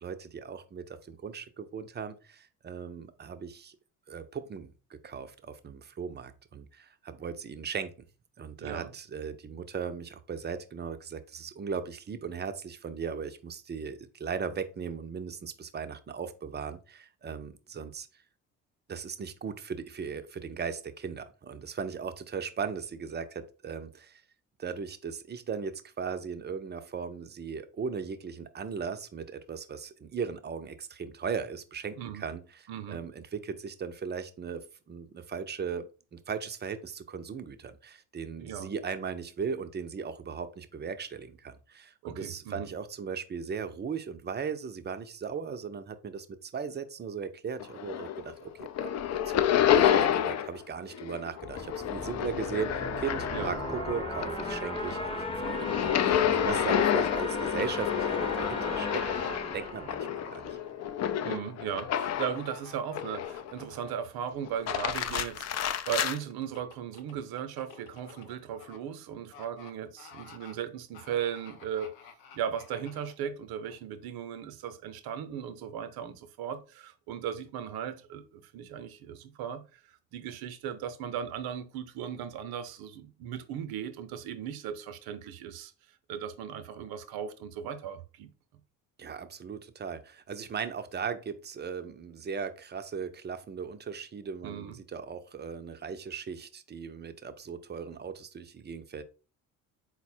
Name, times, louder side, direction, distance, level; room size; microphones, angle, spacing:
voice 1, 0.0-3.8 4.1-8.1 8.4-18.1 18.9-24.2 24.6-48.9 49.2-53.6 53.9-60.6 89.0-99.0, right 6 dB, 25° right, 0.5 m, -38 dB
voice 2, 8.6-8.9 32.0-32.2 32.7-33.0 38.4-38.7 42.0-42.7 53.3-53.6 56.4-56.7 61.2-71.9 72.3-85.7 86.1-88.3 94.4-94.8, right 8 dB, 65° right, 0.7 m, -37 dB
sound 1, 47.6-48.3 48.6-50.6 50.9-53.8 54.1-62.5 62.9-63.6 64.5-66.2, left 10 dB, 40° left, 0.5 m, -29 dB
sound 2, 51.4-61.0, left 2 dB, 15° left, 0.8 m, -36 dB
sound 3, 62.0-64.0 66.4-68.8 69.3-69.7 70.0-70.5 70.9-73.1 73.6-73.8, left 6 dB, 80° left, 0.7 m, -51 dB
4.0 x 2.1 x 4.3 m
hypercardioid pair, 55°, 40 cm